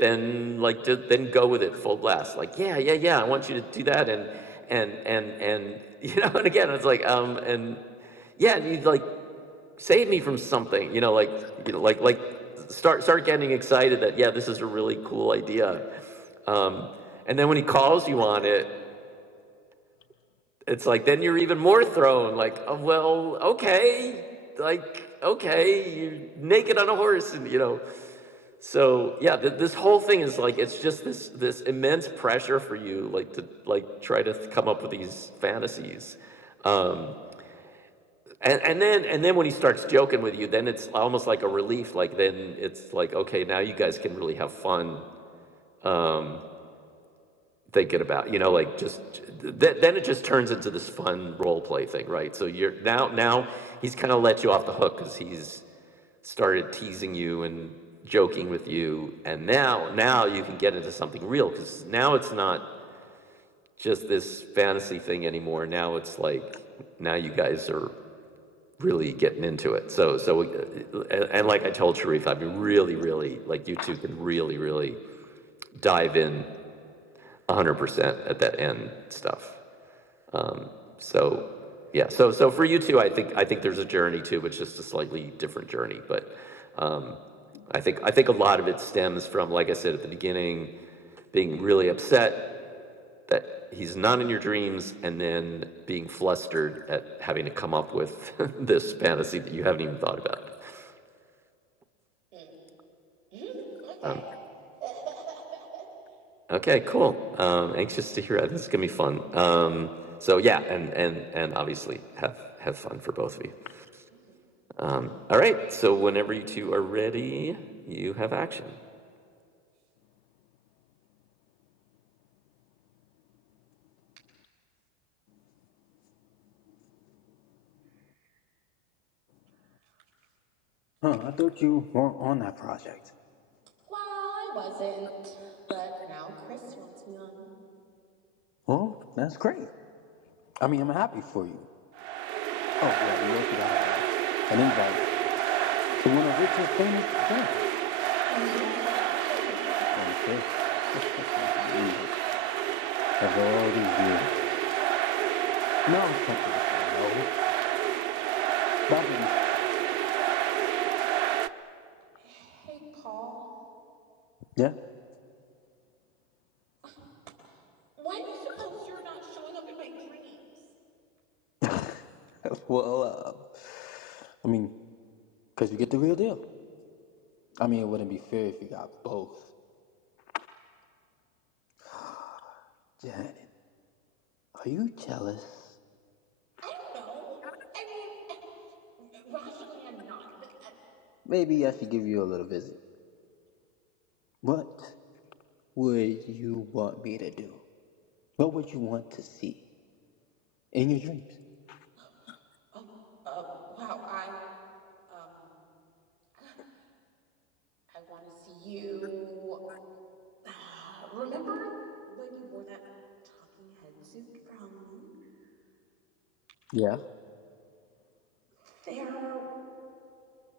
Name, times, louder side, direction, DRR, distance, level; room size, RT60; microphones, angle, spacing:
voice 1, 0.0-7.8 8.1-9.0 9.8-12.2 12.6-16.2 16.5-16.9 17.3-18.7 20.7-24.2 24.6-28.1 28.6-37.1 38.4-45.0 45.8-46.4 47.7-49.0 49.3-55.6 56.2-57.7 58.0-62.6 63.8-66.4 67.0-67.9 68.8-75.0 75.8-76.4 77.2-79.5 80.3-80.6 81.0-81.4 81.9-87.2 87.7-90.7 91.3-92.4 93.3-93.4 93.7-100.9 104.0-104.1 106.5-109.9 110.2-112.3 112.6-113.5 114.8-118.6, right 3 dB, 5° right, 12 dB, 0.5 m, -25 dB
voice 2, 103.3-104.3 104.8-105.9 106.8-107.0 114.1-114.4 133.9-137.5 148.0-149.6 162.2-163.5 166.8-167.1 167.5-167.6 168.0-170.4 186.6-187.4 187.7-190.8 202.0-202.4 202.7-202.9 203.2-204.5 205.1-205.5 206.3-206.9 207.9-209.6 210.4-211.7 212.1-212.8 213.2-215.1 218.6-219.5, right 6 dB, 85° right, -2 dB, 4.2 m, -40 dB
voice 3, 131.0-133.0 138.7-139.7 140.6-141.7 142.8-144.1 144.5-145.0 145.4-147.9 149.9-150.5 150.9-152.8 153.2-155.0 155.9-157.4 158.9-159.6 164.6-164.8 171.6-172.1 172.4-174.7 175.6-176.4 177.5-179.5 180.3-180.5 181.8-182.7 183.0-183.5 184.5-185.8 187.4-187.5 191.3-192.7 194.4-194.9 195.8-197.6 198.4-199.6 200.7-201.4 201.7-201.8 202.3-202.4 216.7-217.1, left 16 dB, 60° left, 9 dB, 0.5 m, -30 dB
sound 1, 142.0-161.5, right 14 dB, 45° right, 0.7 m, -28 dB
28.0 x 23.0 x 7.5 m, 2.5 s
supercardioid pair, 135°, 35 cm